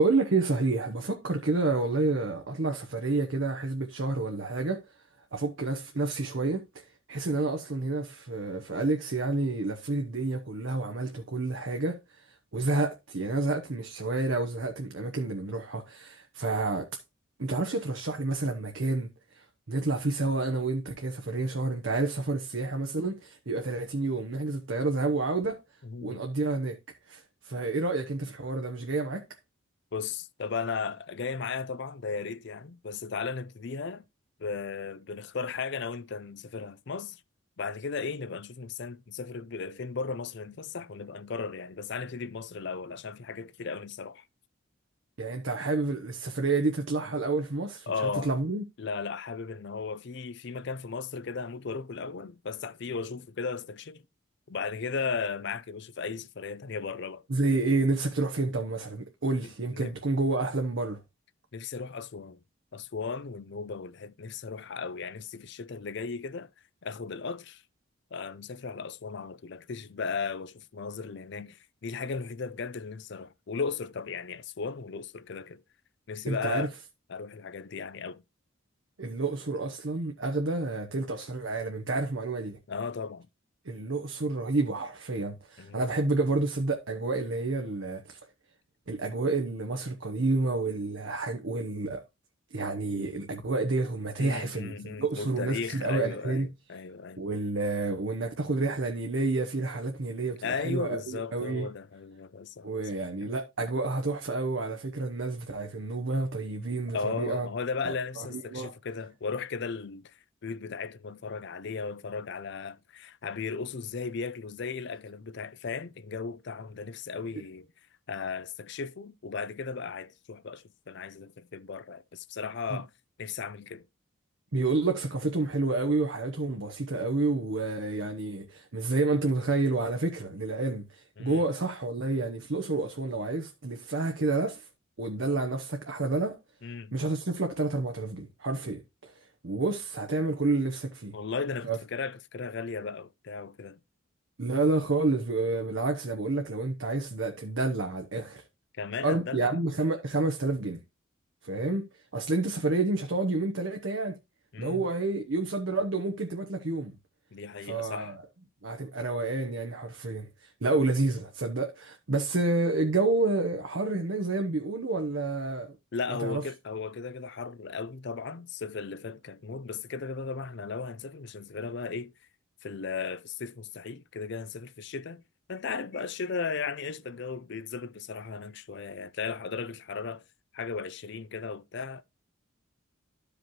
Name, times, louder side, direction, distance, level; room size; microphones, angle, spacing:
voice 1, 0.0-4.8 5.3-12.3 12.5-16.9 17.4-19.1 19.3-25.6 26.0-26.8 27.1-29.2 45.2-48.6 57.3-61.0 76.3-76.7 79.0-82.6 83.6-88.2 88.9-92.0 92.5-96.5 97.2-101.7 102.6-107.5 107.8-108.7 122.7-122.8 124.5-134.7 135.0-136.4 136.9-141.1 141.6-141.8 144.4-148.4 149.0-150.8 151.4-151.9 152.1-154.2 154.6-157.0 157.6-158.2 158.6-165.7 166.2-166.4, right 3 dB, 65° right, 0.9 m, -29 dB
voice 2, 25.8-26.2 29.9-34.0 34.4-37.2 37.6-44.2 47.9-48.3 48.8-54.0 54.5-57.2 59.4-59.9 61.5-62.4 62.7-66.5 66.8-67.6 68.1-75.6 76.1-76.7 77.1-78.2 82.7-83.3 85.6-85.9 94.2-97.2 100.4-102.7 106.9-117.7 118.1-122.9 123.2-123.8 131.2-131.4 136.6-136.9 141.1-143.8 148.8-149.6 154.5-154.8 157.3-158.1 165.9-172.1 172.6-175.2 175.5-180.2 180.5-182.0, left 5 dB, 55° left, 0.5 m, -36 dB
12.5 x 5.0 x 3.0 m
head